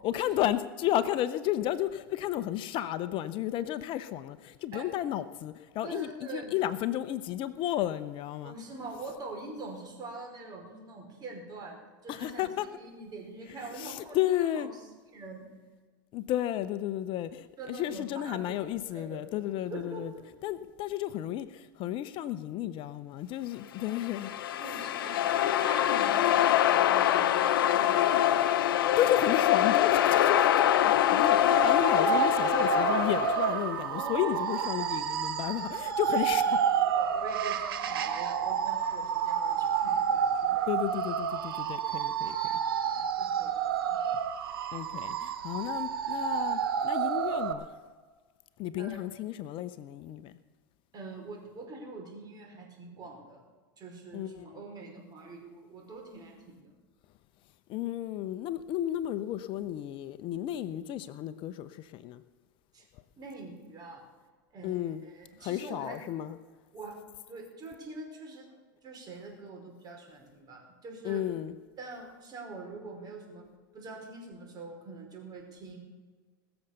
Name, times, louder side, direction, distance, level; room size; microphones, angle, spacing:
voice 1, 0.0-8.5 12.1-12.7 13.8-14.7 16.1-20.1 20.4-24.3 29.0-30.3 30.9-36.4 40.7-42.4 44.7-47.7 48.6-50.3 54.1-54.6 57.7-62.2 64.6-65.0 65.4-66.4 71.0-71.5, left 12 dB, 45° left, 0.7 m, -32 dB
voice 2, 5.8-6.6 8.4-11.8 12.0-14.8 15.1-15.4 17.6-20.5 24.5-28.5 30.1-30.7 33.9-34.9 36.1-40.7 43.2-43.5 43.8-44.0 48.8-49.0 50.9-53.4 53.8-56.7 62.7-62.9 63.2-64.0 64.5-66.0 66.7-66.9 67.3-68.5 68.8-71.2 71.8-73.5 73.7-75.8, right 3 dB, 35° right, 5.1 m, -44 dB
sound 1, 23.9-33.7, left 12 dB, 80° left, 0.7 m, -24 dB
sound 2, 31.4-47.5, right 8 dB, 85° right, 1.2 m, -30 dB
21.0 x 7.1 x 6.7 m
hypercardioid pair, 105°, 12 cm